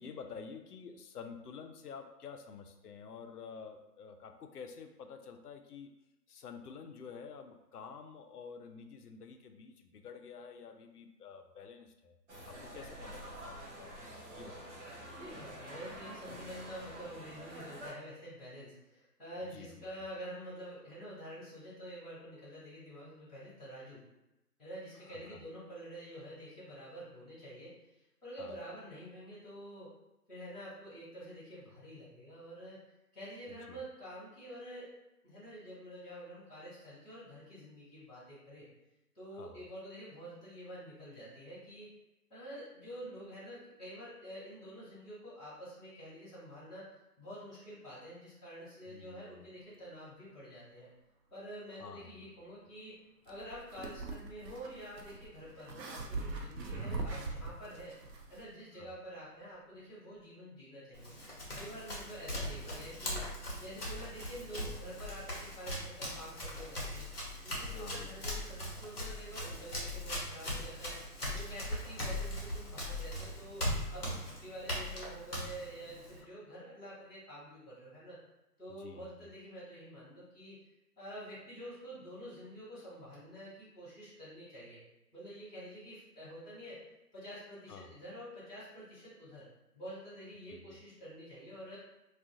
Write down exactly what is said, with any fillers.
ये बताइए कि संतुलन से आप क्या समझते हैं? और अ अ, आपको कैसे पता चलता है कि संतुलन जो है अब काम और निजी ज़िंदगी के बीच बिगड़ गया है या अभी भी अ, बैलेंस्ड है? आपको कैसे पता चलता है? ये बताइए। जी, और ये संतुलन का मतलब ओरिजिनल में होता है वैसे बैलेंस अ, जी, जिसका अगर हम मतलब है ना उदाहरण सोचे तो एक बार को निकलता है देखिए दिमाग में पहले तराजू, है ना? जिसके हाँ, कहते हैं कि हाँ, दोनों पलड़े जो है देखिए बराबर होने चाहिए और अगर हाँ, बराबर नहीं होंगे तो फिर है ना आपको एक तरफ से देखिए भारी लगेगा और कह लीजिए अगर हम जी, काम की और है ना जब मतलब जहाँ अगर हम कार्यस्थल की और घर की ज़िंदगी की बातें करें, तो हाँ, एक बार को देखिए बहुत हद तक ये बात निकल जाती है कि अ, जो लोग हैं ना क कई बार अ, इन दोनों ज़िंदगियों को आपस में कह लीजिए सँभालना बहुत मुश्किल पाते हैं, जिस कारण से जो है उनके हुँ, देखिए तनाव भी बढ़ जाते हैं। पर मैं तो देखिए यही हाँ, कहूँगा कि अगर आप कार्यस्थल में हो या आप देखिए घर पर हो, आपकी जो ज़िंदगी है, आप जहाँ पर हैं, है ना? जिस हाँ, जगह पर आप हैं, आपको देखिए वो जीवन जीना चाहिए। कई बार मैंने तो ऐसा देखा है कि जैसे कई बार देखिए लोग घर पर आकर के कार्यस्थल का काम करते रहते हैं, लेकिन जो अगर घर में जो सदस्य होते हैं, कई बार उनका भी देखिए मूड खराब हो जाता है। वो कहते हैं कि जैसे जैसे तुम बाहर रहते हो, तो अब छुट्टी वाले दिन जो हो गए हैं या फिर जो घर ला कर के काम क्यों कर रहे हो, है ना? तो जी, बहुत हद तक देखिए मैं तो यही मानता हूँ कि अ, व्यक्ति जो है उसको दोनों ज़िंदगियों को सँभालने की कोशिश करनी चाहिए। मतलब ये कह लीजिए कि फ अ, होता नहीं है पचास प्रतिशत हाँ, इधर और पचास प्रतिशत उधर। बहुत हद तक देखिए ये जी, कोशिश करनी चाहिए और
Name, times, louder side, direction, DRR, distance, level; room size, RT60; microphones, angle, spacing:
voice 1, 0.0-5.9 6.3-12.2 12.5-13.9 14.3-14.6 19.5-19.9 25.1-25.4 28.4-28.5 33.5-33.8 39.3-39.5 48.9-49.5 51.8-52.3 58.8-58.9 67.6-68.6 71.9-72.1 78.7-79.1 87.7-87.9 90.5-90.8, left 6 dB, 70° left, 6 dB, 0.5 m, -49 dB
sound 1, 12.3-17.9, right 1 dB, 50° right, 0.8 m, -48 dB
voice 2, 15.1-24.0 24.6-27.8 28.2-30.0 30.3-32.8 33.1-34.9 35.2-38.7 39.1-41.9 42.3-46.9 47.2-50.9 51.3-53.0 53.2-58.0 58.3-61.1 61.5-63.3 63.6-67.1 67.4-71.0 71.3-73.6 73.9-78.2 78.6-80.6 81.0-84.8 85.1-86.8 87.1-89.5 89.7-91.8, equal, ahead, -20 dB, 0.7 m, -48 dB
sound 2, 53.3-58.5, right 3 dB, 90° right, 0.7 m, -41 dB
Run, 60.9-76.2, left 1 dB, 40° left, 0.8 m, -40 dB
2.4 x 2.4 x 3.6 m, 0.94 s
hypercardioid pair, 175°, 48 cm